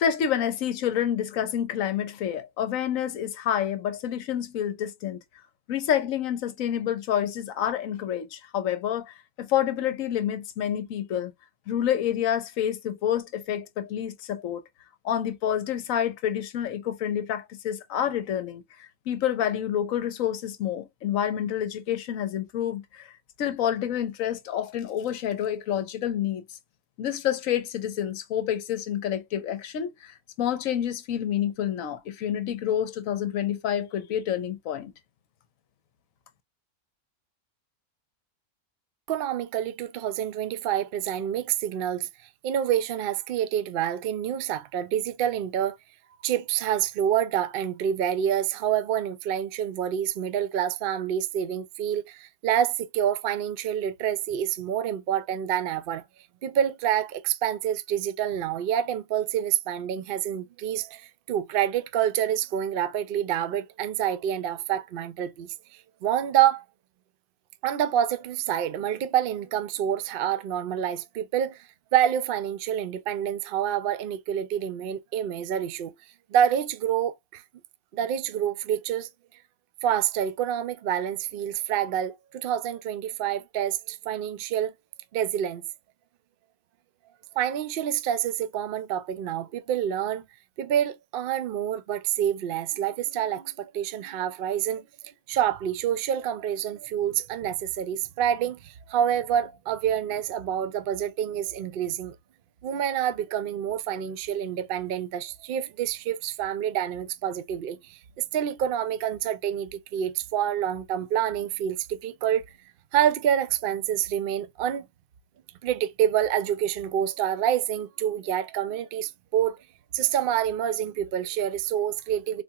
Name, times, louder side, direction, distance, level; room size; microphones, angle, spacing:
voice 1, 0.0-5.2 5.7-11.3 11.7-14.6 15.0-23.1 23.4-26.4 27.0-30.1 30.4-34.9, left 10 dB, 70° left, 1.0 m, -28 dB
voice 2, 39.1-42.1 42.4-45.8 46.2-56.0 56.4-65.5 66.0-66.6 67.6-75.9 76.3-77.4 77.9-79.1 79.8-84.7 85.1-85.6 87.4-90.3 90.6-94.8 95.3-102.1 102.6-112.5 112.9-114.9 115.6-119.6 119.9-122.4, right 10 dB, 90° right, 0.4 m, -27 dB
4.2 x 2.3 x 2.7 m
omnidirectional pair, 1.6 m